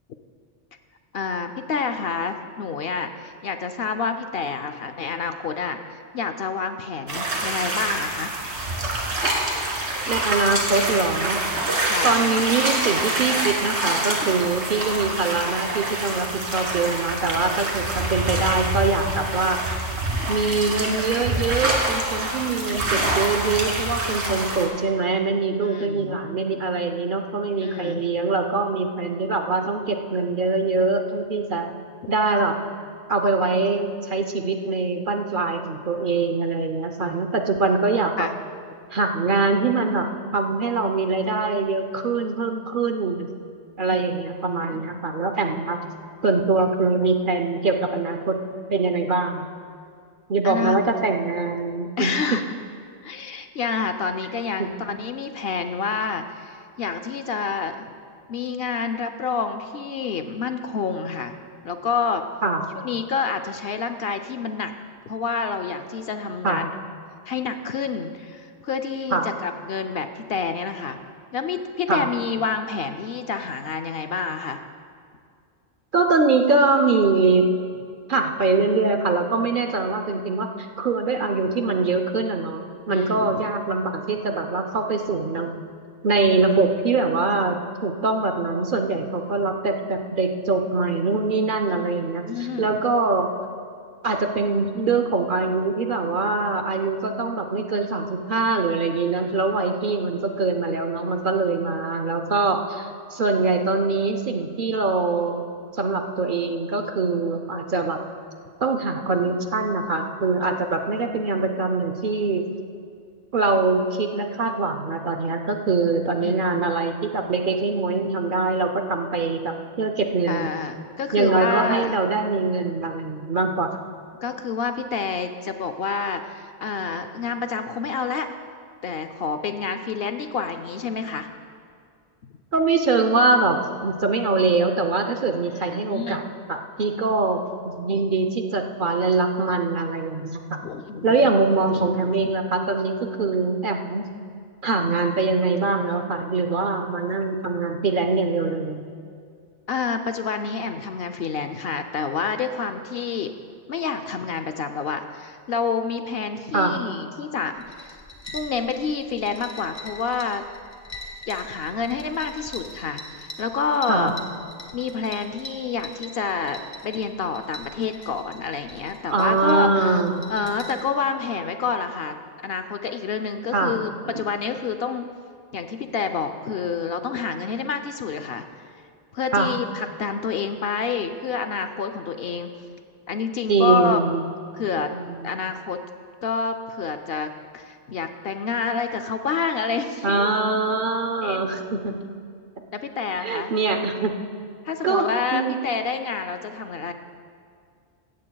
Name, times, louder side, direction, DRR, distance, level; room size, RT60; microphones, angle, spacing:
voice 1, 1.1-8.3 11.9-12.3 25.6-26.2 27.6-28.1 38.2-38.3 43.9-44.0 44.7-44.9 50.4-50.8 52.0-52.5 53.0-57.9 58.3-61.3 61.6-62.2 62.8-64.7 65.1-66.7 67.3-71.0 71.3-74.6 82.9-83.3 91.7-92.0 92.2-92.7 116.2-116.7 120.3-122.0 124.2-128.3 128.8-131.3 132.2-132.3 135.4-136.2 140.6-141.3 141.7-141.9 149.7-153.3 153.7-158.0 158.3-160.4 161.3-164.2 164.7-170.0 170.3-172.2 172.4-175.1 175.5-178.4 179.1-182.5 183.1-184.0 184.5-184.9 185.2-185.8 186.2-190.3 191.2-191.4 192.7-193.5 194.6-196.9, left 5 dB, 60° left, 8 dB, 0.8 m, -28 dB
sound 1, 7.1-24.7, right 2 dB, 75° right, 2.1 m, -26 dB
voice 2, 10.0-11.4 12.0-19.6 20.3-31.7 32.1-32.5 33.1-38.3 38.9-43.3 43.8-45.8 46.2-48.4 48.7-49.5 50.3-52.1 54.6-54.7 62.4-62.6 66.4-66.6 69.1-69.2 71.9-72.1 75.9-77.6 78.1-80.5 80.8-85.5 86.0-87.6 87.8-93.3 94.0-105.4 105.8-108.0 108.6-112.4 113.3-120.5 121.1-123.7 132.5-136.2 136.5-140.6 141.0-144.1 144.6-148.8 156.5-156.8 163.9-164.1 169.1-170.3 173.5-173.8 179.3-179.6 183.5-184.2 184.8-185.3 190.0-192.0 193.2-194.1 194.8-195.6, right 3 dB, 50° right, 5 dB, 0.8 m, -23 dB
sound 2, 157.6-170.9, left 1 dB, 15° left, 1.3 m, -42 dB
16.0 x 15.0 x 2.3 m, 2.3 s
omnidirectional pair, 1.2 m